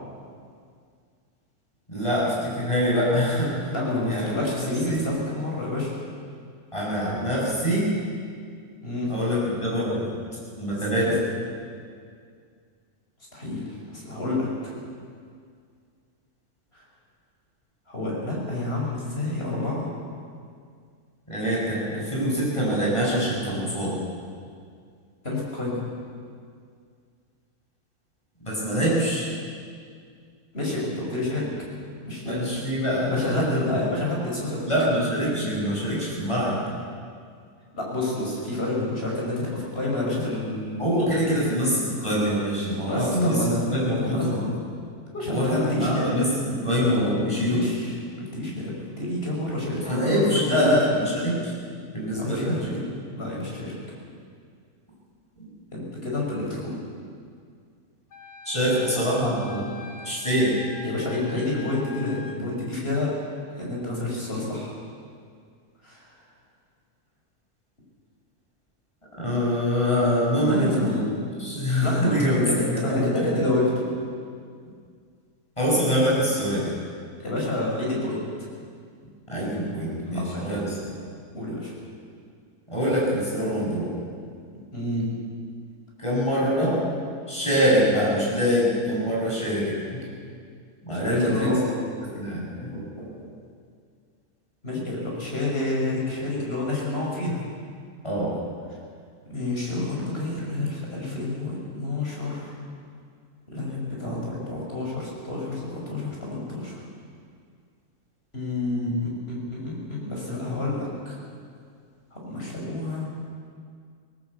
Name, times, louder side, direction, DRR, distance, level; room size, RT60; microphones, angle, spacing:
voice 1, 1.9-3.7 4.0-4.3 4.6-5.1 6.7-7.9 9.1-10.2 10.6-11.2 21.3-24.0 28.4-29.3 32.2-33.9 34.7-36.6 40.8-44.4 45.2-47.6 49.8-51.5 51.9-52.8 55.4-55.5 58.4-59.7 60.0-60.5 69.2-71.1 71.4-73.4 75.6-76.7 79.3-80.8 82.7-83.9 86.0-86.8 87.3-90.0 90.9-91.5 92.0-93.1 98.0-98.4, equal, 20° left, -6 dB, 7.5 m, -24 dB
voice 2, 3.7-5.9 8.8-9.1 10.7-11.2 13.3-14.7 16.7-16.8 17.9-19.9 25.2-25.8 30.5-31.5 32.0-32.4 33.1-34.7 37.7-41.4 42.8-44.5 45.1-46.1 47.1-47.9 48.2-50.8 52.1-52.6 53.1-53.7 55.7-56.8 60.8-63.1 63.5-64.8 65.8-66.1 70.5-70.9 71.8-73.8 77.2-78.2 80.1-80.4 81.3-81.7 84.7-85.0 90.9-91.6 94.6-97.4 99.3-102.5 103.5-106.8 108.3-111.2 112.1-113.1, left 2 dB, 40° left, -4 dB, 6.2 m, -29 dB
Wind instrument woodwind instrument, 58.1-62.4, left 4 dB, 85° left, 2.2 m, -43 dB
18.5 x 18.5 x 8.4 m, 2.2 s
omnidirectional pair, 1.6 m